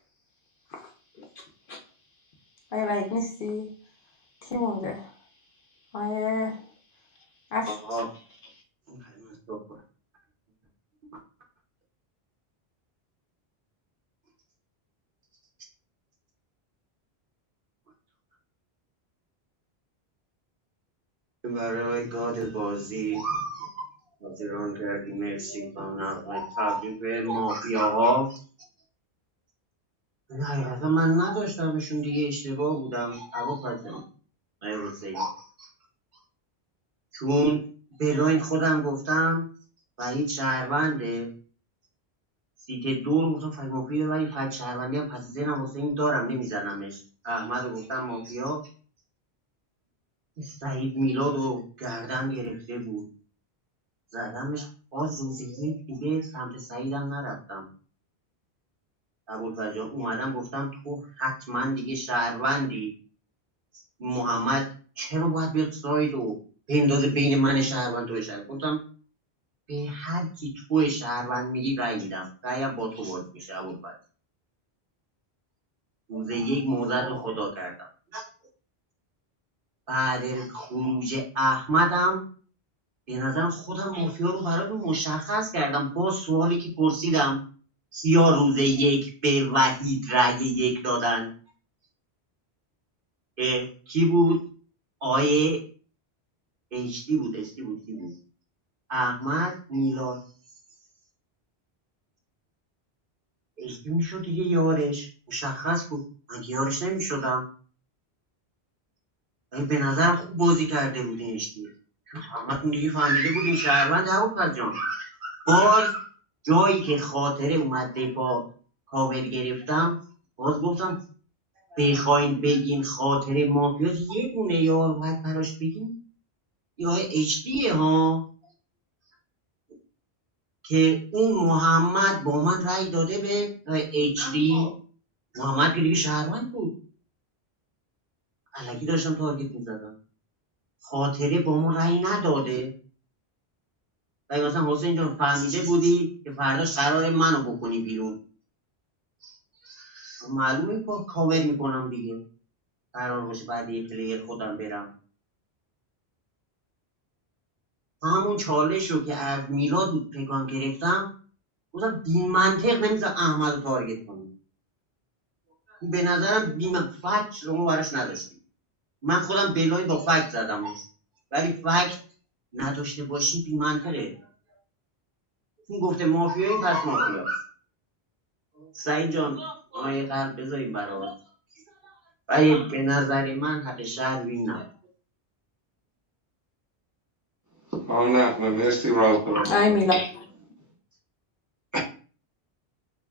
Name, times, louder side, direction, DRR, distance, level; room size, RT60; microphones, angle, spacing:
voice 1, 2.7-3.7 4.5-5.0 5.9-6.5 7.5-7.8 189.4-190.2, left 3 dB, 60° left, 1 dB, 0.8 m, -25 dB
voice 2, 8.9-9.6 21.4-23.7 24.2-28.4 30.3-34.0 34.6-35.4 37.1-37.7 38.0-39.5 40.0-41.3 42.7-47.0 47.2-48.6 50.4-53.0 54.1-54.6 54.9-57.7 59.3-62.9 64.0-64.7 65.0-66.3 66.7-68.8 69.7-73.9 76.1-77.7 78.1-78.2 79.9-82.2 83.1-87.4 87.9-91.3 93.4-94.4 95.0-95.6 96.7-98.1 98.9-100.2 103.6-106.0 106.3-107.4 109.5-111.7 112.1-116.0 116.4-118.4 118.9-120.0 120.4-121.0 121.7-125.9 126.8-128.2 130.6-134.7 135.3-136.7 138.5-139.9 140.9-142.7 144.3-146.1 146.4-148.1 149.6-152.2 152.9-154.9 158.0-161.1 161.7-164.3 165.8-168.2 169.0-170.9 171.3-172.0 172.5-174.1 175.7-177.4 178.7-181.1 182.3-184.6, right 1 dB, 55° right, 0 dB, 1.0 m, -26 dB
voice 3, 187.9-189.7 191.7-191.8, right 1 dB, 20° right, -3 dB, 0.6 m, -22 dB
2.5 x 2.2 x 3.4 m, 0.38 s
omnidirectional pair, 1.1 m